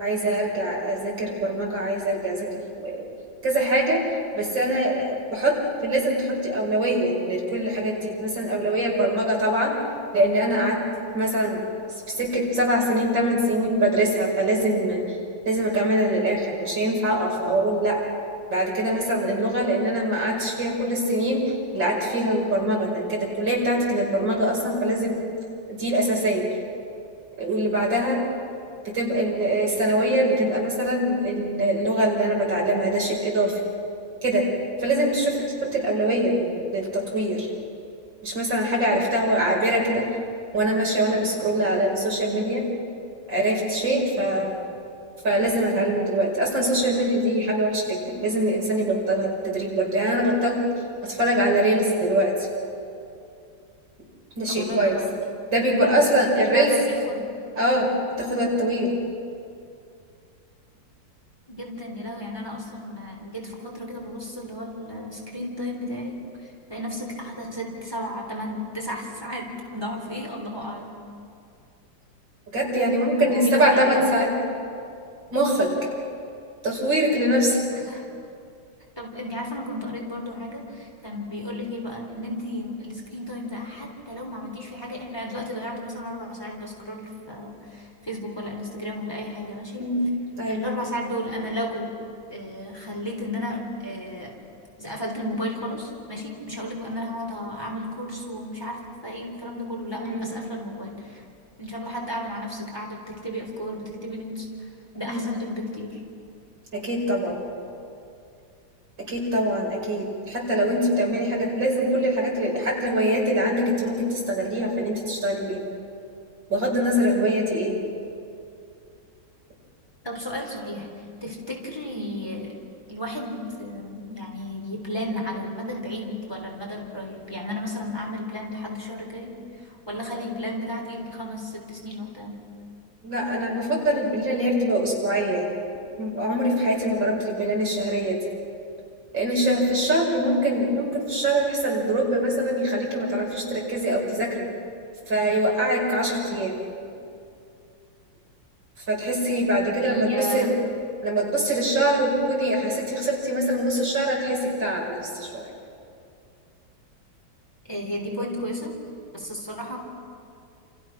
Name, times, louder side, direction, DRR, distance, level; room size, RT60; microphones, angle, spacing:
voice 1, 0.0-3.0 3.4-4.0 4.3-5.5 5.8-9.7 10.1-10.8 11.1-11.6 12.1-15.2 15.4-18.0 18.5-25.1 25.7-26.4 27.4-28.2 28.8-33.6 34.2-34.5 34.8-36.4 36.7-37.5 38.2-40.1 40.5-42.6 43.3-44.5 45.2-50.6 51.1-52.5 54.4-55.0 55.5-56.7 57.6-57.9 58.2-58.9 72.5-74.3 75.3-75.7 76.6-77.6 89.8-90.0 90.4-90.6 99.9-100.3 105.0-105.3 106.8-107.4 109.1-115.6 116.5-117.7 133.0-135.4 136.0-138.2 139.1-144.5 145.1-146.5 148.9-150.5 151.0-155.5, right 1 dB, 75° right, -2 dB, 6.4 m, -23 dB
voice 2, 54.5-55.1 55.7-56.0 56.4-57.2 61.5-70.9 73.2-74.3 77.5-78.1 79.0-89.9 90.5-91.9 92.3-94.3 94.8-101.2 101.6-104.5 104.9-106.0 120.0-120.9 121.2-122.5 122.9-129.3 129.6-132.4 149.7-150.5 157.7-158.7 159.1-159.8, left 1 dB, 10° left, -1 dB, 3.7 m, -33 dB
29.5 x 28.5 x 6.1 m, 2.5 s
omnidirectional pair, 2.0 m